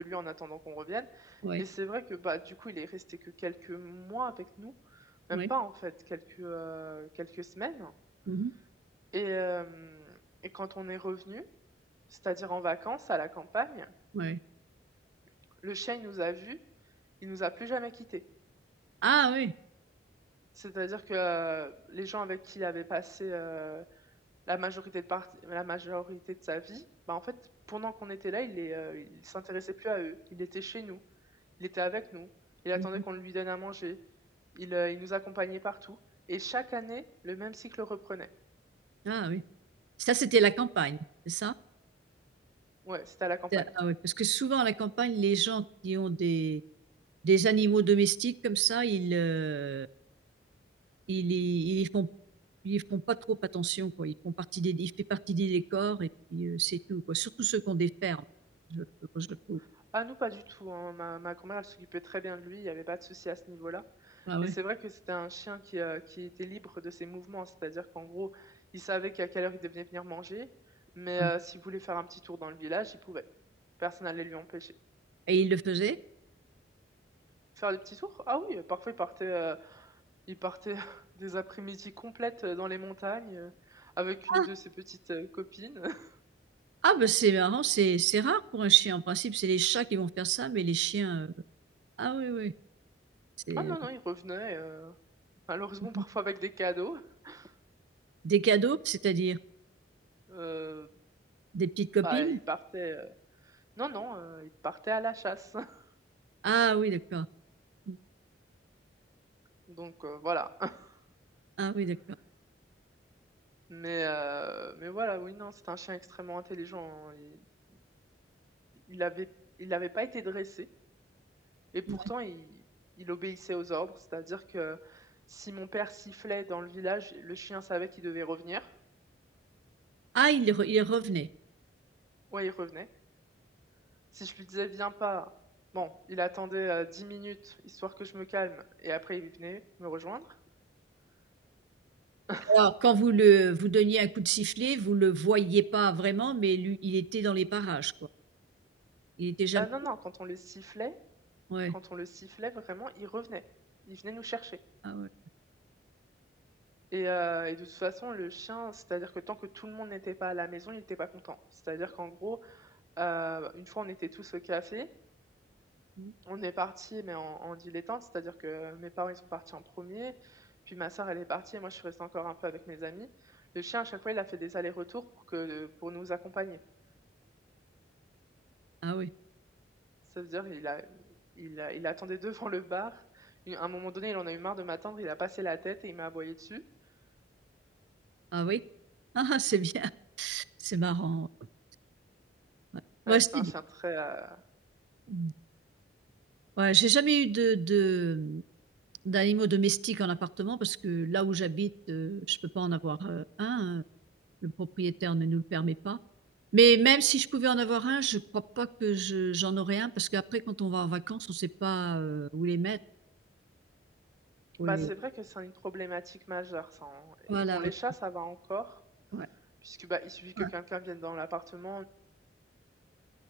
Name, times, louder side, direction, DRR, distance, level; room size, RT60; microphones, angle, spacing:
voice 1, 0.0-7.9 9.1-10.2 10.5-11.5 12.1-13.9 15.6-16.6 17.2-18.2 20.6-23.8 24.5-27.3 27.7-31.0 31.6-32.3 32.6-34.0 34.5-36.0 36.3-38.3 42.8-43.7 59.9-70.5 71.0-73.2 73.8-74.7 77.6-80.0 80.3-86.2 93.6-95.0 95.5-97.5 100.3-100.9 102.0-103.1 103.8-105.8 109.7-111.0 113.7-117.4 118.9-119.3 119.6-120.7 121.7-122.6 123.0-128.7 132.3-132.9 134.1-135.3 135.7-140.4 142.3-142.5 149.6-151.0 151.7-153.4 153.9-154.6 156.9-161.4 161.7-164.9 166.3-176.6 180.2-181.0 181.4-186.6 193.1-193.4 193.7-194.4 214.6-217.1 217.4-218.8 219.6-221.8, right 2 dB, 20° right, 13 dB, 0.6 m, -37 dB
voice 2, 19.0-19.5 32.8-32.9 39.0-39.4 40.0-41.0 41.3-41.5 43.5-46.6 47.2-49.9 51.1-52.1 52.6-58.2 58.7-58.8 59.1-59.6 64.3-64.5 71.2-71.3 75.3-76.0 84.3-84.5 86.8-91.3 92.0-92.5 93.5-93.8 95.9-96.0 98.2-99.4 101.5-102.4 106.4-107.3 107.9-108.0 111.6-112.0 121.9-122.0 130.1-131.3 142.5-147.9 149.2-149.7 151.5-151.7 154.8-155.1 166.0-166.1 178.8-179.1 188.3-188.6 189.1-189.9 190.2-191.3 193.1-193.5 195.1-195.3 196.6-198.4 199.0-203.8 204.4-206.0 206.5-212.8 214.6-214.9 217.3-217.7 219.1-219.3 220.4-220.5, right 6 dB, 75° right, 19 dB, 0.4 m, -28 dB
17.0 x 13.5 x 3.5 m, 0.83 s
head